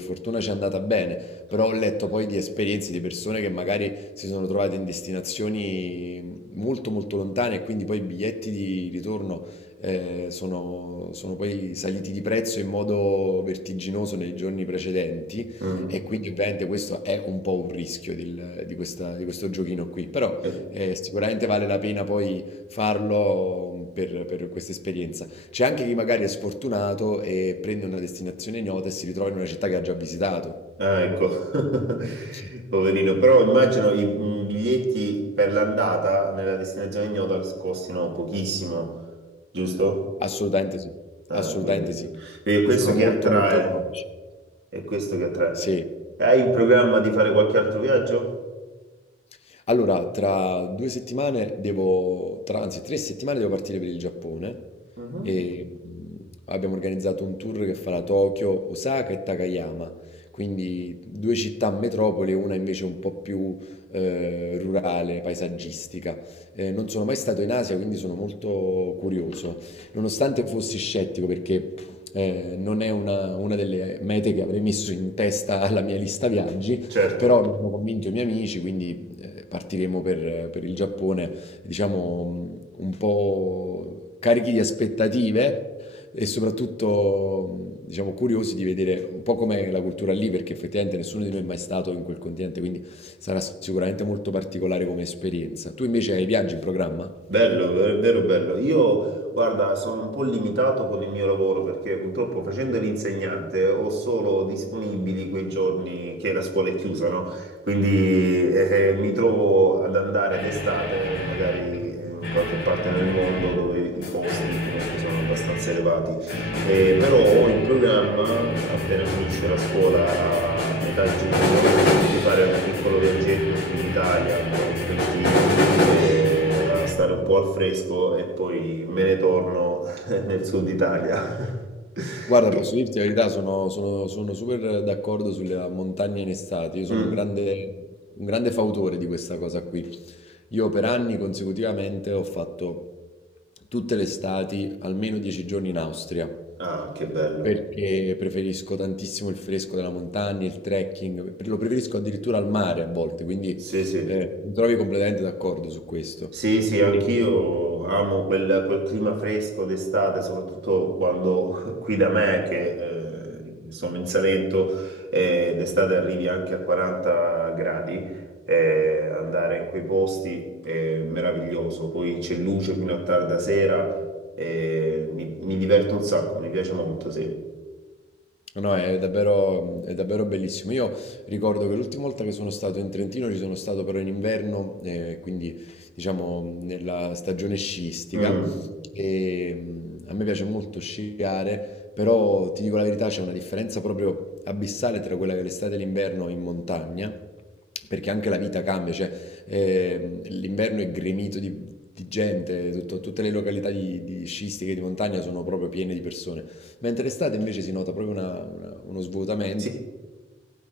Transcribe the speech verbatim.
fortuna ci è andata bene, però ho letto poi di esperienze di persone che magari si sono trovate in destinazioni molto molto lontane e quindi poi i biglietti di ritorno eh, sono, sono poi saliti di prezzo in modo vertiginoso nei giorni precedenti mm. e quindi ovviamente questo è un po' un rischio di, di, questa, di questo giochino qui, però eh, sicuramente vale la pena poi farlo per, per questa esperienza. C'è anche chi magari è sfortunato e prende una destinazione ignota e si ritrova in una città che ha già visitato. Ah, ecco, poverino, però immagino i biglietti per l'andata nella destinazione ignota costino pochissimo, giusto? Assolutamente sì, ah, assolutamente sì. E questo che attrae, è questo che attrae. Sì. Hai in programma di fare qualche altro viaggio? Allora, tra due settimane devo, tra, anzi tre settimane devo partire per il Giappone uh-huh. e abbiamo organizzato un tour che farà Tokyo, Osaka e Takayama, quindi due città metropoli, una invece un po' più eh, rurale, paesaggistica. Eh, non sono mai stato in Asia, quindi sono molto curioso, nonostante fossi scettico perché eh, non è una, una delle mete che avrei messo in testa alla mia lista viaggi, certo. Però mi hanno convinto i miei amici, quindi eh, partiremo per, per il Giappone, diciamo un po' carichi di aspettative e soprattutto diciamo curiosi di vedere un po' com'è la cultura lì, perché effettivamente nessuno di noi è mai stato in quel continente, quindi sarà sicuramente molto particolare come esperienza. Tu invece hai viaggi in programma? Bello, vero bello. Io guarda, sono un po' limitato con il mio lavoro perché purtroppo facendo l'insegnante ho solo disponibili quei giorni che la scuola è chiusa, no? Quindi eh, mi trovo ad andare d'estate magari in qualche parte nel mondo dove i costi sono abbastanza elevati, eh, però ho in programma, appena finisce la scuola a metà giugno, di fare un piccolo viaggetto in Italia, per stare un po' al fresco e poi me ne torno nel sud Italia. Guarda, posso dirti la verità, sono, sono, sono super d'accordo sulle montagne in estate. Io sono mm. un grande, un grande fautore di questa cosa qui. Io per anni consecutivamente ho fatto tutte le estati almeno dieci giorni in Austria. Ah, che bello! Perché preferisco tantissimo il fresco della montagna, il trekking, lo preferisco addirittura al mare a volte, quindi sì, sì. Eh, mi trovi completamente d'accordo su questo. Sì, sì, anch'io amo quel, quel clima fresco d'estate, soprattutto quando qui da me, che eh, sono in Salento, eh, d'estate arrivi anche a quaranta gradi. Eh, andare in quei posti è meraviglioso, poi c'è luce fino a tarda sera e mi, mi diverto un sacco, mi piace molto, sì. No, è davvero, è davvero bellissimo. Io ricordo che l'ultima volta che sono stato in Trentino ci sono stato però in inverno, eh, quindi diciamo nella stagione sciistica mm. e a me piace molto sciare, però ti dico la verità, c'è una differenza proprio abissale tra quella che è l'estate e l'inverno in montagna, perché anche la vita cambia, cioè eh, l'inverno è gremito di, di gente, tutto, tutte le località di, di sciistiche di montagna sono proprio piene di persone, mentre l'estate invece si nota proprio una, una, uno svuotamento. Sì.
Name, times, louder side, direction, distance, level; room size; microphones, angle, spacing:
voice 1, 0.0-20.5 20.7-30.6 32.3-32.5 40.2-40.9 41.3-42.1 42.8-44.0 45.6-45.9 49.5-54.6 55.2-60.0 60.3-97.2 132.3-142.8 143.7-146.4 147.4-153.7 154.1-156.4 156.9-157.1 178.6-188.5 189.0-197.2 197.9-209.7, left 2 dB, 35° left, 0.7 m, -26 dB
voice 2, 15.6-15.9 20.4-20.5 30.8-38.9 39.5-40.1 41.3-41.9 42.2-43.7 44.7-45.6 46.2-48.3 55.0-55.3 76.9-77.3 97.3-131.5 132.0-132.3 136.9-137.2 146.6-147.5 153.6-154.1 156.3-168.0 168.5-174.0 174.4-177.3 188.1-188.5 209.6-209.7, right 2 dB, 70° right, 2.5 m, -23 dB
sound 1, 110.3-111.9 112.2-126.9, left 1 dB, 60° left, 4.1 m, -25 dB
17.0 x 8.6 x 5.6 m
head